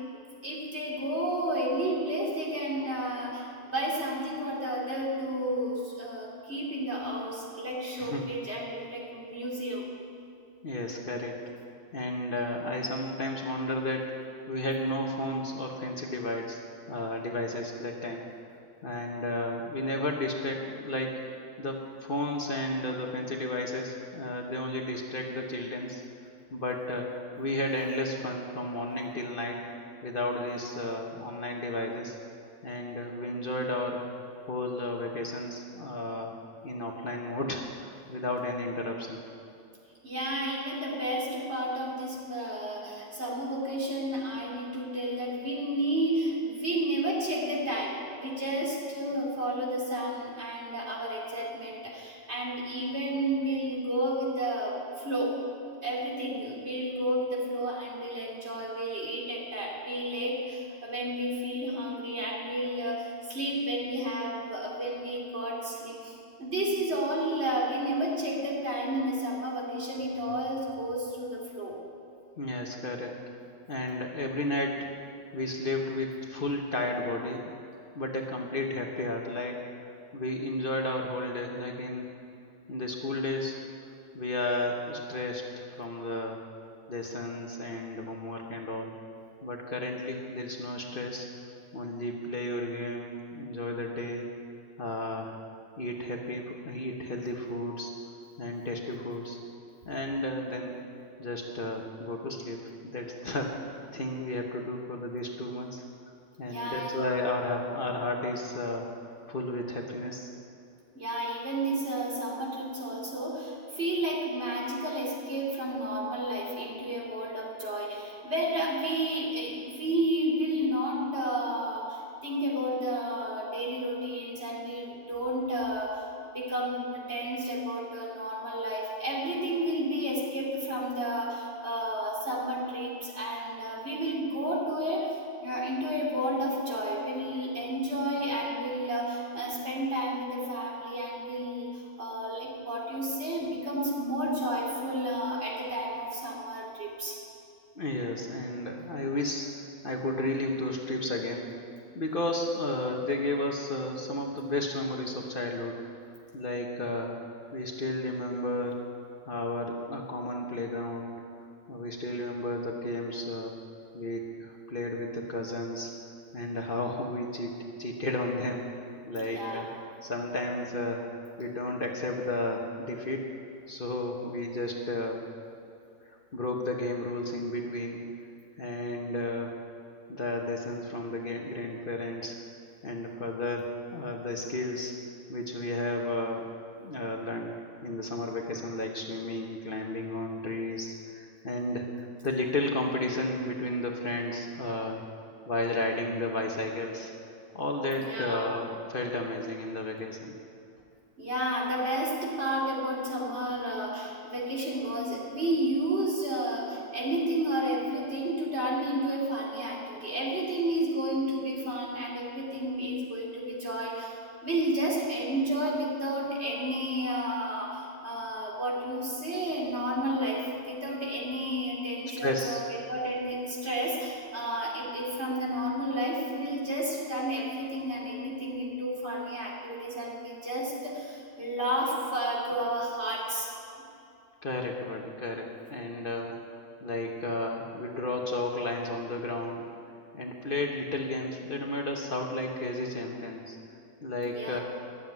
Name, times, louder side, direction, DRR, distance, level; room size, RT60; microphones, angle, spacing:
voice 1, 0.1-9.8 40.0-55.3 55.8-71.7 106.4-107.0 110.9-126.1 126.3-147.2 169.2-169.7 197.9-198.4 201.2-233.5 244.2-244.6, right 1 dB, 55° right, -4 dB, 3.0 m, -31 dB
voice 2, 10.6-11.4 11.9-16.6 16.9-18.2 18.8-21.2 21.6-26.0 26.5-29.6 30.0-32.2 32.6-34.1 34.5-36.3 36.6-39.2 72.4-73.1 73.7-74.9 75.3-77.5 77.9-79.6 80.1-82.1 82.7-83.6 84.1-86.4 86.9-88.9 89.4-91.3 91.7-94.3 94.8-95.4 95.8-97.9 98.4-99.4 99.8-100.7 101.2-105.8 106.4-108.9 109.3-110.3 147.7-149.5 149.8-151.5 151.9-155.8 156.3-157.2 157.5-158.8 159.3-161.2 161.7-163.5 163.9-165.9 166.3-169.7 170.0-171.0 171.4-173.2 173.7-175.2 176.0-178.1 178.6-179.6 180.1-182.3 182.8-184.9 185.3-186.5 186.7-197.1 197.5-200.3 222.2-222.6 234.4-236.3 236.8-239.6 240.1-243.6 244.0-244.6, left 2 dB, 45° left, 1 dB, 1.1 m, -33 dB
12.0 x 7.5 x 9.3 m, 2.6 s
omnidirectional pair, 1.3 m